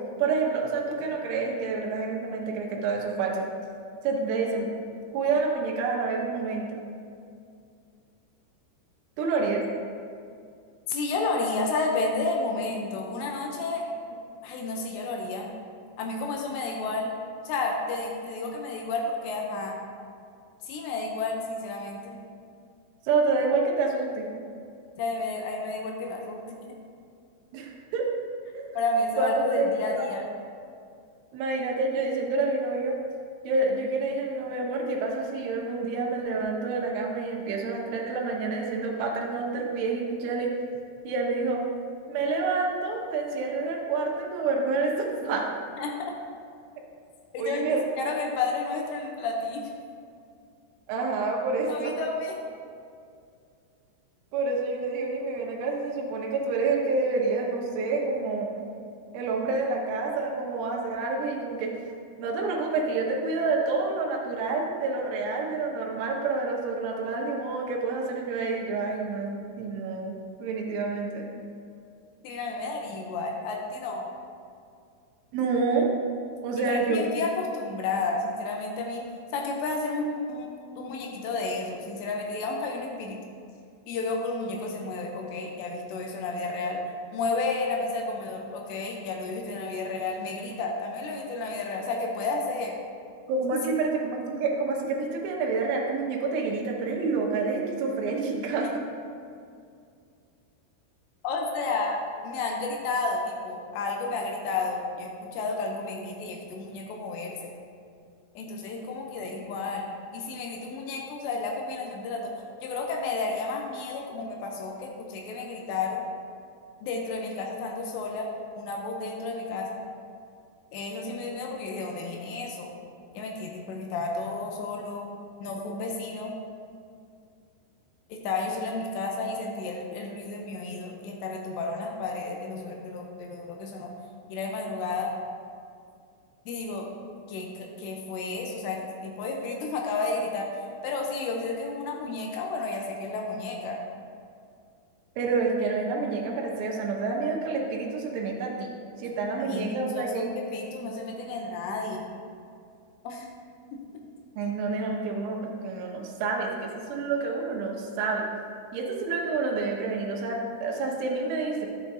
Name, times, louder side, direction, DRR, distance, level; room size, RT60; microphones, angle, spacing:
voice 1, 0.2-3.5 4.0-4.7 5.1-6.7 9.2-9.6 23.1-24.4 27.5-28.1 28.5-28.8 29.2-30.1 31.3-33.0 33.5-40.5 41.1-41.6 42.1-45.5 47.4-48.1 50.9-51.9 54.3-58.7 59.1-61.7 62.2-71.3 75.3-75.9 76.4-77.0 93.3-98.8 145.2-148.7 149.0-150.3 150.8-150.9 154.4-158.2 158.7-161.7, right 3 dB, 85° right, -1 dB, 3.5 m, -28 dB
voice 2, 10.9-13.8 14.4-15.5 16.0-17.2 17.4-19.8 20.6-22.2 25.0-26.6 28.7-30.3 45.8-46.1 47.3-49.6 51.7-52.3 72.2-74.1 76.6-79.0 79.3-80.5 80.8-83.2 83.9-86.8 87.1-92.7 93.5-93.6 101.2-107.5 108.4-109.9 110.1-112.3 112.6-116.0 116.8-118.3 118.6-119.8 120.7-122.8 123.1-125.1 125.4-126.4 128.1-133.9 134.3-135.1 136.5-136.9 137.3-140.5 140.8-143.8 149.3-152.1 153.0-153.3 153.7-154.0, left 3 dB, 80° left, 1 dB, 2.8 m, -31 dB
11.5 x 8.3 x 2.7 m, 2.3 s
omnidirectional pair, 5.4 m